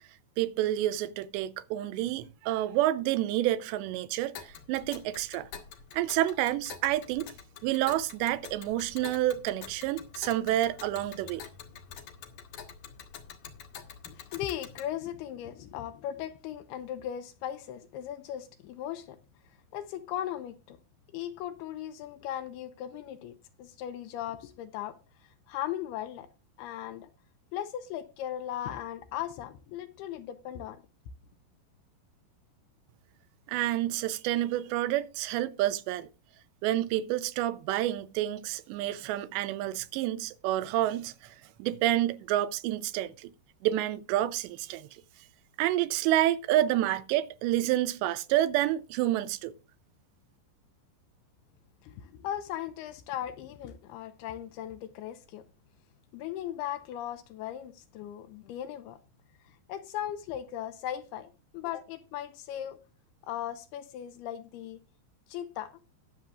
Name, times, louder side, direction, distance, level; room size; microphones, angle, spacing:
voice 1, 0.4-5.5 5.9-7.3 7.6-11.4 33.5-36.1 36.6-43.3 43.6-44.9 45.6-49.5, right 14 dB, 85° right, 2.9 m, -29 dB
Tick, 4.3-14.9, left 7 dB, 65° left, 2.7 m, -47 dB
voice 2, 14.1-19.2 19.7-20.8 21.1-25.0 25.5-26.3 26.6-27.1 27.5-30.8 51.8-55.4 56.1-59.0 59.7-62.8 63.3-64.8 65.3-65.7, left 11 dB, 80° left, 2.5 m, -38 dB
21.0 x 7.2 x 2.4 m
omnidirectional pair, 5.0 m